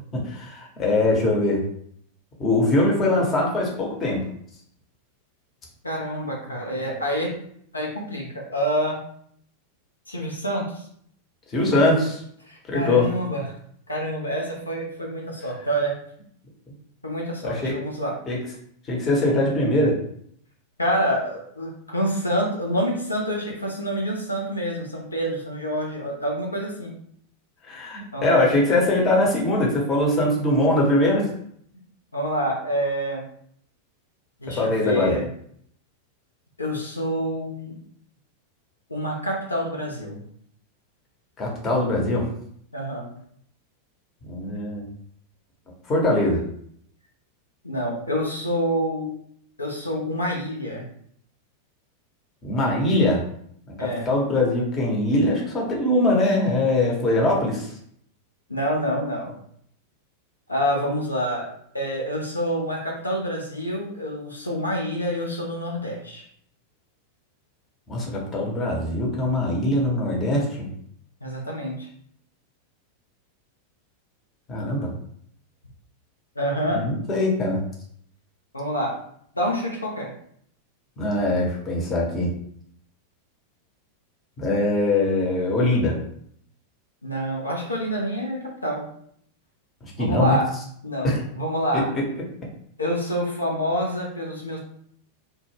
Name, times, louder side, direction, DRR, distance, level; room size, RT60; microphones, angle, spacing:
voice 1, 0.1-1.6 2.4-4.2 11.5-12.2 12.7-13.0 17.4-17.7 18.3-18.4 18.9-20.0 27.7-31.3 34.5-35.2 41.4-42.3 44.2-44.9 45.9-46.4 52.4-53.2 53.8-57.7 67.9-70.7 74.5-74.9 76.7-77.6 81.0-82.3 84.4-85.9 89.8-90.4 91.0-91.2 91.7-92.0, left 2 dB, 25° left, -2 dB, 0.8 m, -22 dB
voice 2, 5.8-7.3 7.7-9.0 10.1-10.9 12.4-13.5 13.9-16.0 17.0-18.2 20.8-26.9 28.1-28.4 32.1-33.2 34.4-35.3 36.6-37.8 38.9-40.2 42.7-43.1 47.6-49.1 49.6-50.9 53.8-54.1 58.5-59.4 60.5-61.5 61.7-66.2 71.2-71.9 76.4-76.8 78.5-79.0 79.4-80.1 87.0-88.9 90.0-90.5 90.8-91.9 92.8-94.6, equal, 80° left, -1 dB, 0.5 m, -27 dB
2.2 x 2.1 x 3.2 m, 0.66 s
figure-of-eight pair, 90°, 0 cm